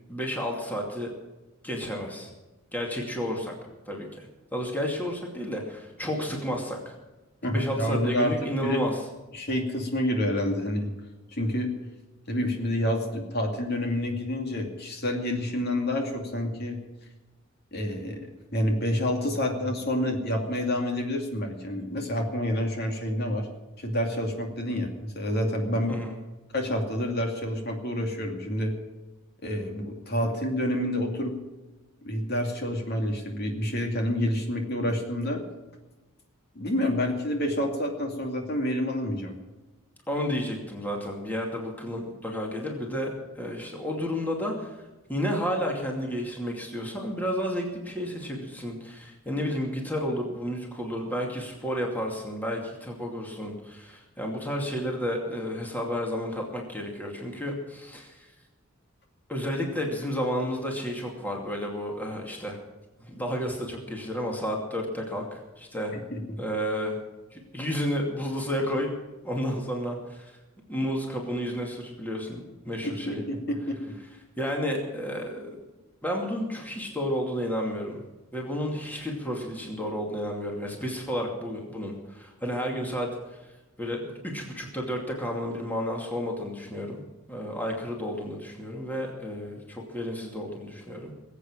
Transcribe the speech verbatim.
beş altı saati geçemez. Gerçekçi olursak tabii ki. Daha doğrusu gerçekçi olursak değil de çok sıkmazsak. beş altı saatte günlük inanılmaz. Şey kısmı giriyor herhalde hani. Çünkü ne bileyim şimdi de yaz tatil dönemine girince kişisel gelişimden daha çok sanki e, yani beş altı saatten sonra yapmaya devam edebilirsin belki. Yani mesela aklıma gelen şu an şey ne var? İşte ders çalışmak dedin ya. Mesela zaten ben kaç haftadır ders çalışmakla uğraşıyorum. Şimdi e, bu tatil döneminde oturup bir ders çalışmayla işte bir, bir şeyle kendimi geliştirmekle uğraştığımda bilmiyorum belki de beş altı saatten sonra zaten verim alamayacağım. Onu diyecektim zaten. Bir yerde bıkkınlık mutlaka gelir. Bir de e, işte o durumda da yine hala kendini geliştirmek istiyorsan biraz daha zevkli bir şey seçebilirsin. Yani ne bileyim gitar olur, bu müzik olur, belki spor yaparsın, belki kitap okursun. Yani bu tarz şeyleri de e, hesaba her zaman katmak gerekiyor. Çünkü özellikle bizim zamanımızda şey çok var böyle bu e, işte dalgası da çok geçilir ama saat dörtte kalk, işte e, yüzünü buzlu suya koy, ondan sonra muz kabuğunu yüzüne sür, biliyorsun meşhur şey. Yani e, ben bunun çok hiç doğru olduğuna inanmıyorum ve bunun hiçbir profil için doğru olduğuna inanmıyorum. Yani spesifik olarak bu, bunun hani her gün saat böyle üç buçukta dörtte kalmanın bir manası olmadığını düşünüyorum. E, aykırı da olduğunu düşünüyorum ve e, çok verimsiz de olduğunu düşünüyorum.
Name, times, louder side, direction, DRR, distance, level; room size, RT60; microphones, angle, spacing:
voice 1, 0.1-1.1 1.6-2.3 2.7-3.5 3.9-6.9 7.5-9.0 25.9-26.1 40.1-44.8 45.1-58.3 59.3-62.6 63.0-66.0 66.4-67.0 67.3-68.9 69.2-70.4 70.7-73.2 74.4-75.6 76.0-78.1 78.3-83.4 83.8-87.0 87.3-91.1, equal, 10° left, 0 dB, 2.5 m, -31 dB
voice 2, 7.4-8.3 8.6-8.8 9.3-10.9 11.3-11.7 12.3-16.8 17.7-18.2 18.5-23.5 23.8-25.9 26.5-28.7 29.4-31.3 32.0-35.4 36.5-39.4 65.9-66.4 72.8-73.9, left 1 dB, 45° left, 2 dB, 2.5 m, -28 dB
21.0 x 8.4 x 7.4 m, 1.1 s
head